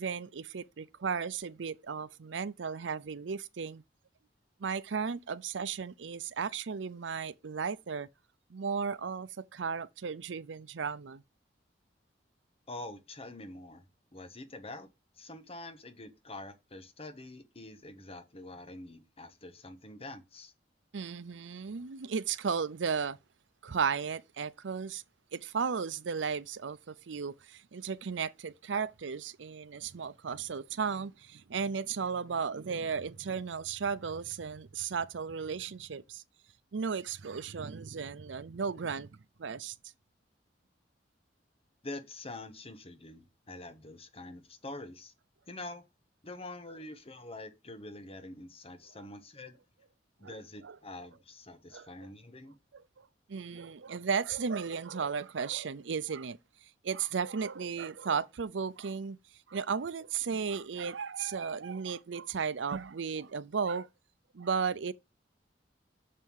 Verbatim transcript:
even if it requires a bit of mental heavy lifting. My current obsession is actually my lighter, more of a character driven drama. Oh, tell me more. What's it about? Sometimes a good character study is exactly what I need after something dense. Mm-hmm. It's called The Quiet Echoes. It follows the lives of a few interconnected characters in a small coastal town, and it's all about their internal struggles and subtle relationships. No explosions and uh, no grand quest. That sounds intriguing. I love those kind of stories. You know, the one where you feel like you're really getting inside someone's head. Does it have satisfying ending? Mm, that's the million dollar question, isn't it? It's definitely thought provoking. You know, I wouldn't say it's uh, neatly tied up with a bow, but it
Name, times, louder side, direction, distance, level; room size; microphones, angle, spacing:
voice 1, 0.0-3.8 4.6-8.1 8.5-11.2 20.9-23.2 23.6-25.0 25.3-36.2 36.7-39.1 39.4-39.8 50.2-50.3 50.6-50.8 51.7-51.9 52.7-52.8 53.3-56.4 56.8-59.2 59.5-63.9 64.3-64.9, right 6 dB, 90° right, 0.6 m, -35 dB
voice 2, 12.7-13.8 14.1-14.9 15.2-20.5 41.8-45.1 45.5-45.8 46.2-49.6 50.2-52.6, left 2 dB, 35° left, 1.2 m, -46 dB
6.7 x 5.5 x 4.7 m
head